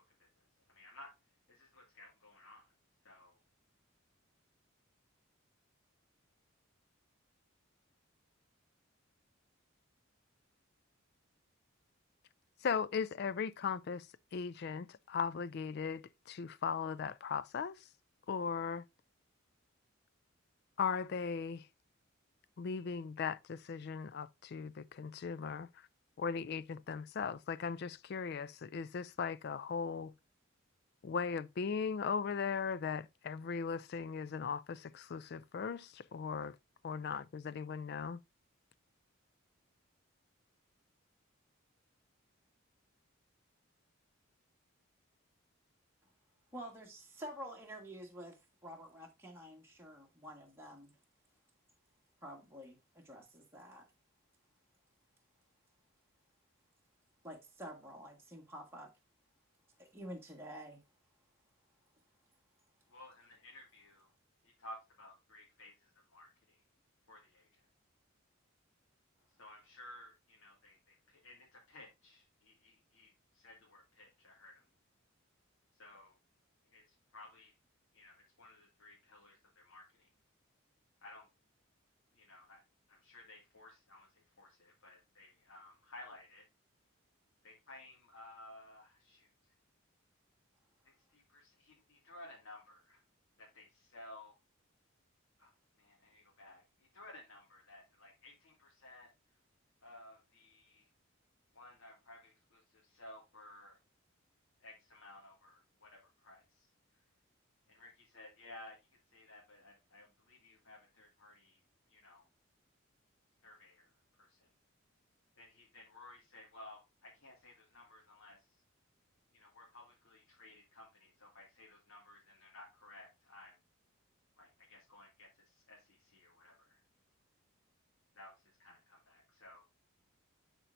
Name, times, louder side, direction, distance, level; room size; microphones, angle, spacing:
voice 1, 0.7-1.1 1.5-2.6 3.0-3.4 46.6-46.7 62.9-64.1 64.4-66.6 67.1-67.6 69.4-74.7 75.7-76.2 76.7-77.5 77.9-80.1 81.0-81.3 82.1-82.6 82.9-86.4 87.4-89.3 91.1-93.0 93.4-94.3 95.4-99.1 99.8-100.9 101.5-103.8 104.6-107.0 107.7-108.8 109.1-111.6 111.9-112.2 113.4-113.9 114.2-114.5 115.4-118.6 119.3-123.6 124.4-126.8 128.1-129.6, left 1 dB, 75° left, 2.1 m, -56 dB
voice 2, 12.6-17.9 18.3-18.8 20.8-21.7 22.6-25.9 26.2-30.1 31.0-36.6 36.8-38.2, left 6 dB, 50° left, 0.3 m, -38 dB
voice 3, 46.5-50.9 52.2-53.9 57.2-58.9 59.8-60.8, equal, 10° right, 1.7 m, -49 dB
11.0 x 4.5 x 2.6 m
head